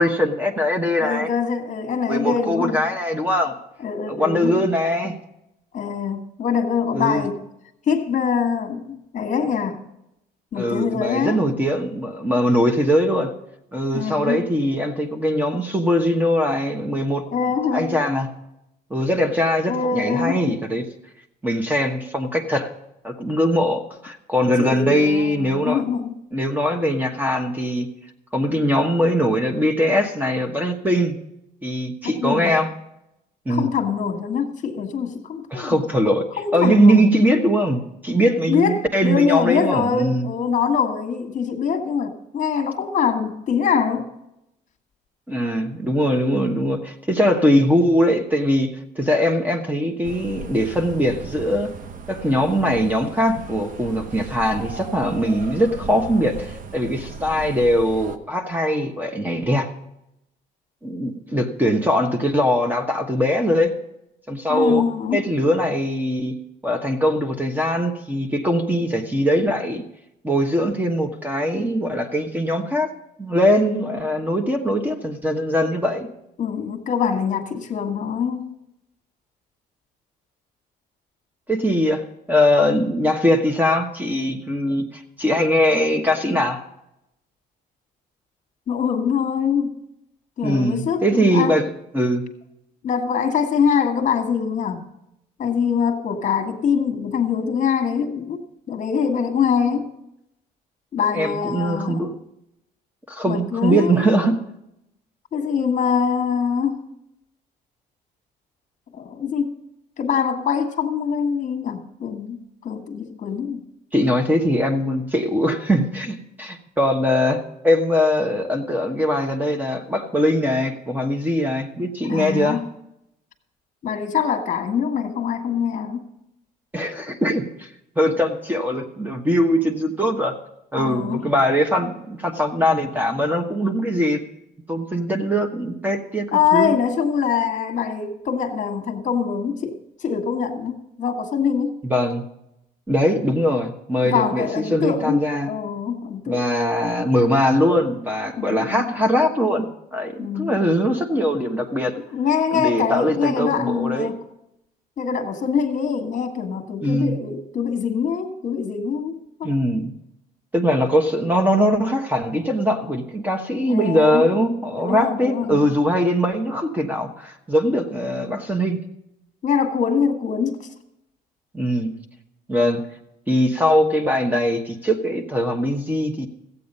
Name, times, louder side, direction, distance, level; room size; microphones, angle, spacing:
voice 1, 0.0-1.3 2.1-3.5 4.1-5.2 6.9-7.2 10.6-13.3 13.7-17.2 17.7-18.3 18.9-20.8 21.4-22.7 23.0-25.8 26.3-27.9 28.3-31.2 31.6-32.7 33.5-33.7 35.5-36.2 36.5-40.3 45.3-51.7 52.1-59.7 60.8-63.7 64.3-64.8 65.1-66.4 66.6-69.8 70.2-72.9 73.2-76.1 81.5-86.6 90.4-92.2 101.1-102.2 103.1-104.4 113.9-122.6 126.7-127.7 128.0-130.3 130.7-134.2 134.7-136.3 136.5-136.7 141.9-142.2 142.9-145.5 146.3-151.9 152.5-154.1 156.8-157.2 159.4-159.9 160.5-168.8 171.5-172.0 172.5-172.8 173.3-176.3, equal, 10° right, 1.2 m, -21 dB
voice 2, 1.0-2.8 3.8-4.5 5.7-7.4 7.9-9.8 10.5-11.4 13.9-14.4 17.3-18.0 19.7-20.6 24.6-26.2 32.0-32.6 33.5-35.8 36.4-37.1 38.5-44.1 64.5-65.2 76.4-78.6 88.7-89.8 90.4-91.6 92.8-94.9 95.4-98.4 98.7-99.9 100.9-102.0 103.2-104.1 105.3-106.9 108.9-109.6 110.0-113.6 122.0-122.7 123.8-126.1 130.7-131.2 136.3-141.8 144.0-146.5 148.4-148.9 150.2-150.6 152.1-154.2 155.0-159.5 163.7-164.3 164.7-165.8 169.4-170.7, left 7 dB, 45° left, 1.5 m, -23 dB
sound 1, 50.0-58.2, right 4 dB, 50° right, 1.0 m, -37 dB
14.5 x 8.5 x 5.5 m
cardioid pair, 110°, 17 cm